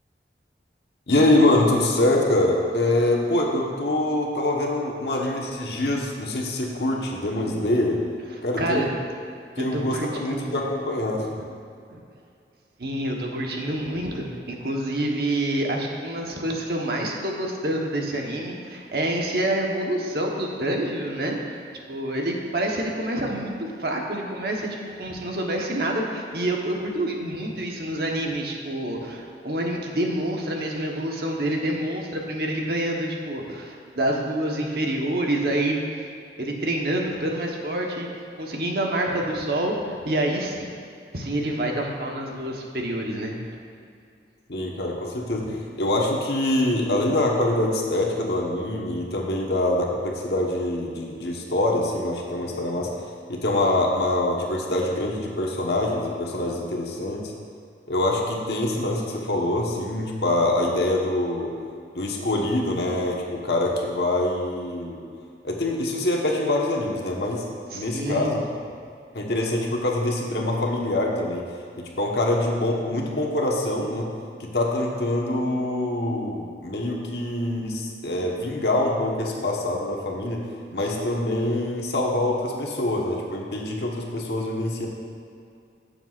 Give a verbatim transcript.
E aí, mano, tudo certo, cara? É, pô, eu tô, tava vendo um anime esses dias, não sei se você curte, Demon Slayer. Cara, eu Cara, tenho, eu tenho tô gostado muito de curtindo. acompanhar, assim. Sim, eu tô curtindo muito. Inclusive, acho que uma das coisas que eu mais tô gostando desse anime é em si a evolução do Tanjiro, né? Tipo, ele parece que ele começa muito fraco, ele começa tipo como se não soubesse nada, e eu, eu curto muito isso nos animes, tipo, um anime que demonstra mesmo a evolução dele, demonstra primeiro ele ganhando, tipo, das duas inferiores, aí ele treinando, ficando mais forte, conseguindo a marca do sol, e aí sim. Sim, ele vai dar um pau nas duas superiores, né? Sim, cara, com certeza. Eu acho que, além da qualidade estética do anime e também da, da complexidade de, de, de história, assim, eu acho que tem uma história massa, e tem uma, uma diversidade grande de personagens e personagens interessantes. Eu acho que tem esse lance que você falou, assim, tipo, a, a ideia do, do escolhido, né? Tipo, o cara que vai. É, tem, isso se repete em vários animes, né? Mas nesse caso. Sim. É interessante por causa desse drama familiar também. E, tipo, é um cara de bom, muito bom coração, né? Que tá tentando meio que é, vingar um pouco esse passado da família, mas também salvar outras pessoas, né? Tipo, impedir que outras pessoas vivenciem.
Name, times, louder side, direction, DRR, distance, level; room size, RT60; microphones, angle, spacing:
voice 1, 1.1-8.0 8.4-8.9 9.6-11.4 44.5-52.9 53.3-57.3 57.9-61.5 61.9-65.0 65.4-67.4 67.7-68.4 69.1-71.4 71.8-74.1 74.4-80.4 80.7-84.9, left 1 dB, 70° left, -1 dB, 1.3 m, -24 dB
voice 2, 8.3-8.9 9.6-10.6 11.9-12.0 12.8-21.6 21.9-35.8 36.4-38.1 38.3-40.7 41.1-43.4 45.4-45.5 67.7-68.4 81.0-81.3, right 1 dB, 60° right, 0 dB, 1.1 m, -27 dB
15.5 x 6.9 x 2.5 m, 2.4 s
head